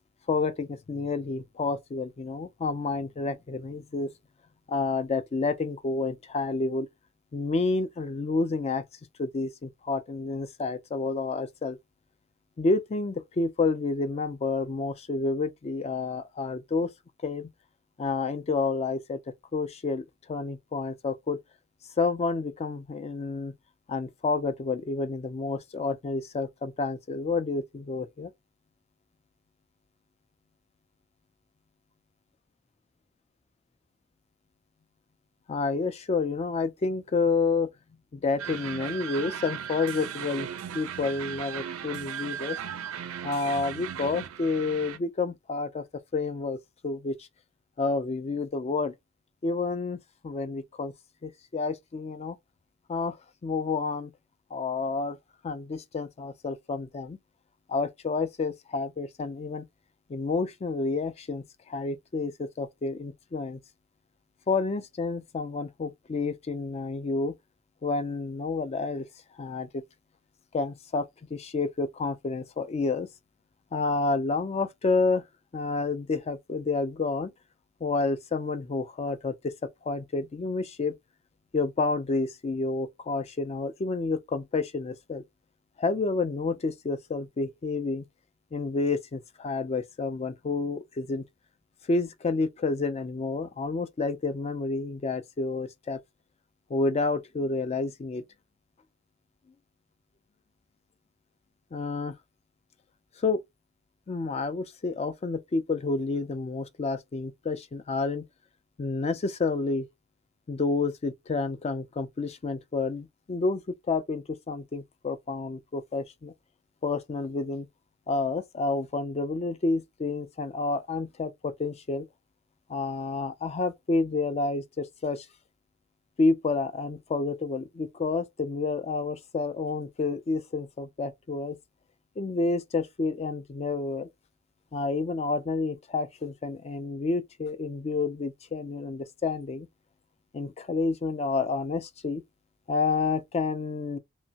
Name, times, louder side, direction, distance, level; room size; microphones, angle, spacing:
voice 1, 0.3-4.1 4.7-6.9 7.3-8.8 9.2-11.8 12.6-16.9 17.2-17.5 18.0-19.2 19.5-21.4 22.0-23.5 23.9-28.3 35.5-37.7 38.1-40.5 40.7-42.6 43.2-45.8 46.1-46.6 46.8-47.3 47.8-48.9 49.4-50.9 51.2-52.4 52.9-53.2 53.4-54.1 54.5-55.2 55.4-57.2 57.7-59.7 60.1-63.6 64.5-67.3 67.8-69.1 69.3-69.8 70.5-73.1 73.7-75.2 75.5-77.3 77.8-79.5 79.9-80.9 81.5-85.2 85.8-88.1 88.5-91.2 91.9-96.0 96.7-98.2 101.7-102.1 103.2-103.4 104.1-108.3 108.8-109.9 110.5-113.6 113.9-116.3 116.8-117.7 118.1-122.1 122.7-125.3 126.2-131.6 132.2-134.1 134.7-139.7 140.3-142.2 142.7-144.0, left 3 dB, 30° left, 0.3 m, -29 dB
sound 1, 38.4-45.0, right 8 dB, 70° right, 0.4 m, -37 dB
2.8 x 2.1 x 2.7 m
head